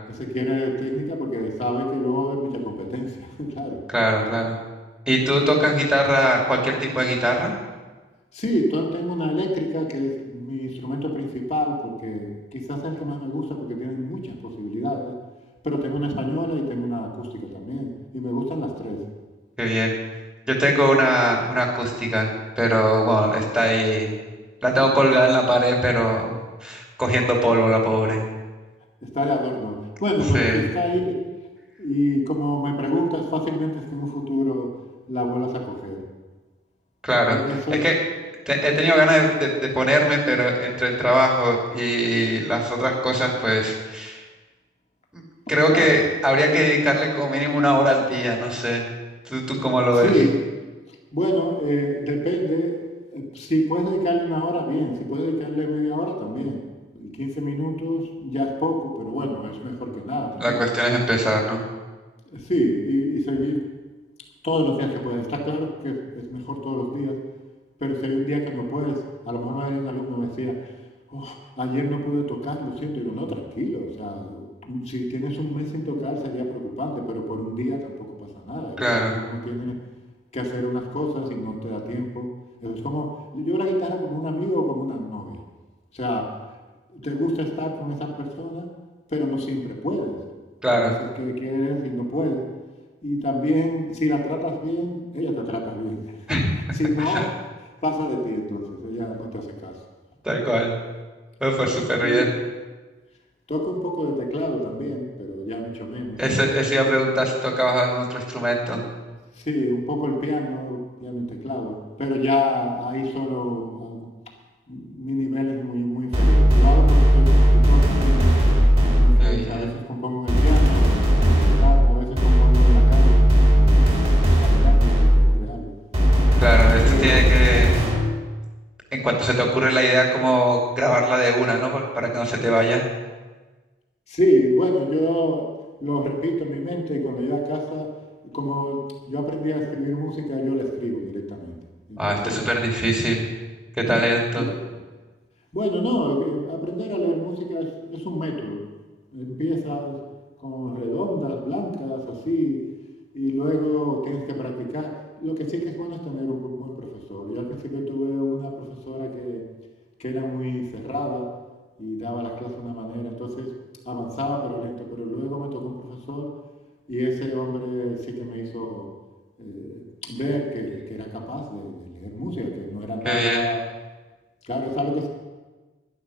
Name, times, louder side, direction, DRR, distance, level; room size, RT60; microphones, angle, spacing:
voice 1, 0.2-3.1 3.4-3.8 8.3-15.2 15.6-19.0 29.2-31.2 31.8-34.7 35.1-36.0 37.3-37.8 45.7-45.9 50.0-50.4 51.1-52.8 53.1-56.6 57.0-60.6 62.3-63.6 64.4-67.2 67.8-70.6 71.1-77.9 78.4-78.9 79.1-79.7 80.3-82.3 82.6-85.4 86.0-86.3 86.9-88.6 89.1-90.2 90.8-90.9 91.2-92.5 93.0-96.0 96.3-96.4 96.8-97.3 97.8-99.7 102.0-102.3 103.5-106.2 109.5-111.7 112.0-114.1 114.7-117.4 117.7-118.3 118.8-123.8 124.4-125.0 125.3-125.7 126.9-127.2 134.1-135.5 135.8-137.9 138.3-138.8 139.1-141.5 141.9-142.4 144.4-144.6 145.5-148.6 149.1-150.0 150.4-152.6 153.1-154.9 155.2-158.5 158.9-159.4 160.0-161.3 161.8-163.5 163.9-166.3 166.9-168.9 169.4-173.6 174.5-175.1, left 1 dB, 40° left, 1 dB, 2.1 m, -27 dB
voice 2, 3.9-4.6 5.1-7.5 19.6-19.9 20.5-22.3 22.6-24.1 24.6-28.2 30.2-30.7 37.0-38.0 38.5-44.2 45.1-45.2 45.5-48.8 49.2-50.2 60.4-61.6 78.8-79.2 90.6-91.0 96.3-96.5 97.0-97.3 100.2-100.7 101.4-102.3 106.2-108.8 119.2-119.7 126.4-127.8 128.9-132.8 142.0-143.2 143.8-144.5 173.0-173.4, equal, 5° right, -2 dB, 2.7 m, -21 dB
sound 1, 116.1-119.4 120.3-125.4 125.9-128.1, equal, 35° right, 3.5 m, -16 dB
12.0 x 11.5 x 6.4 m, 1.2 s
head